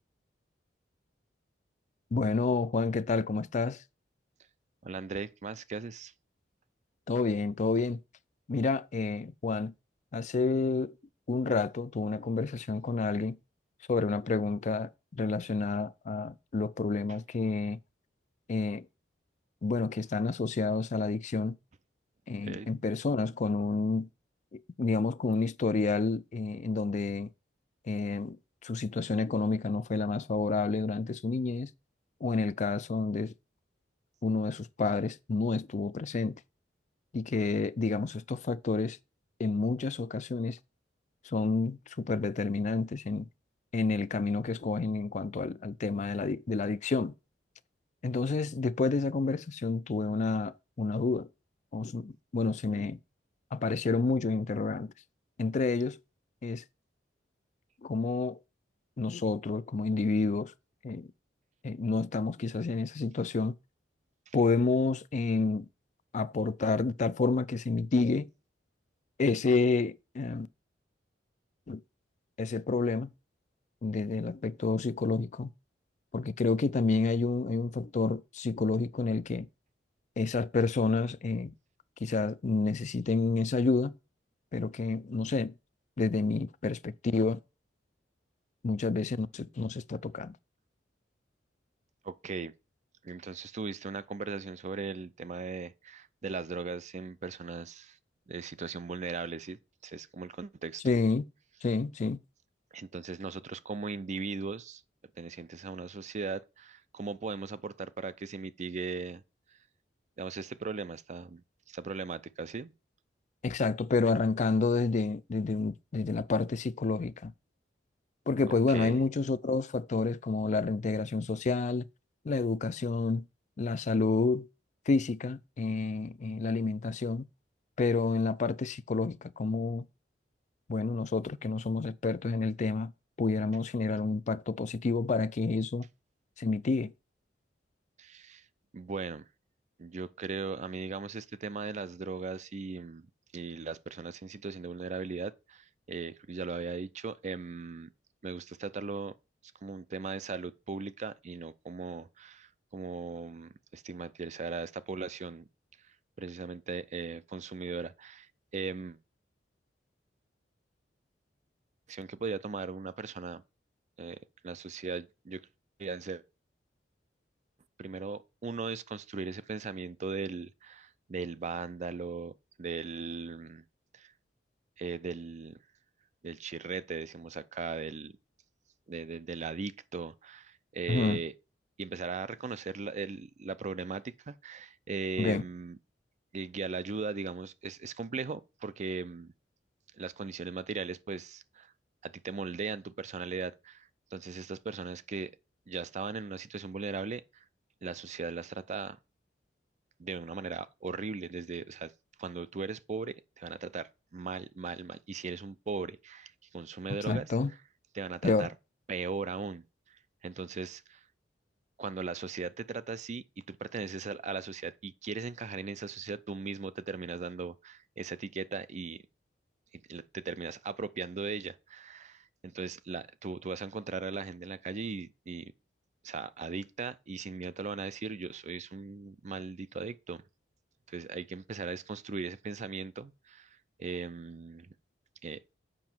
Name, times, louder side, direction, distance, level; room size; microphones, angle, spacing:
voice 1, 2.1-3.8 7.1-8.0 8.5-9.7 10.1-10.9 11.3-13.4 13.9-17.8 18.5-18.9 19.6-21.6 22.3-24.1 24.5-27.3 27.9-31.7 32.2-33.3 34.2-36.4 37.1-39.0 39.4-40.6 41.2-43.3 43.7-47.1 48.0-51.3 51.7-53.0 53.5-54.9 55.4-56.0 56.4-56.6 57.8-58.4 59.0-60.5 60.8-61.1 61.6-63.6 64.3-65.7 66.1-68.3 69.2-70.5 71.7-71.8 72.4-73.1 73.8-75.5 76.1-79.5 80.2-81.5 82.0-83.9 84.5-85.5 86.0-87.4 88.6-90.4 100.8-101.3 101.6-102.2 113.4-117.3 118.3-121.9 122.2-123.2 123.6-124.5 124.9-127.3 127.8-129.9 130.7-132.9 133.2-135.9 136.4-136.9 180.9-181.2 185.2-185.4 207.1-207.5 208.2-208.5, left 4 dB, 40° left, 0.4 m, -29 dB
voice 2, 4.8-6.1 22.4-22.8 52.4-52.9 64.3-64.4 92.0-92.5 93.0-98.0 98.3-100.8 102.7-104.8 105.2-109.2 110.2-111.4 111.7-112.7 118.5-119.0 138.0-138.4 138.7-139.2 139.8-143.1 143.3-147.9 148.2-149.1 149.6-155.5 156.2-159.0 161.9-163.4 164.0-165.4 165.8-166.2 167.8-173.6 173.9-174.1 174.8-175.6 176.2-178.1 178.9-181.3 181.8-185.8 186.3-189.3 190.0-191.7 192.0-195.3 195.7-197.4 197.8-199.0 200.0-201.9 202.2-207.3 207.9-208.5 208.9-209.6 210.2-211.0 211.8-219.0 219.7-225.5 226.0-230.2 230.9-233.5 233.8-234.7 235.2-235.4, right 4 dB, 40° right, 0.5 m, -38 dB
7.6 x 6.0 x 4.5 m
head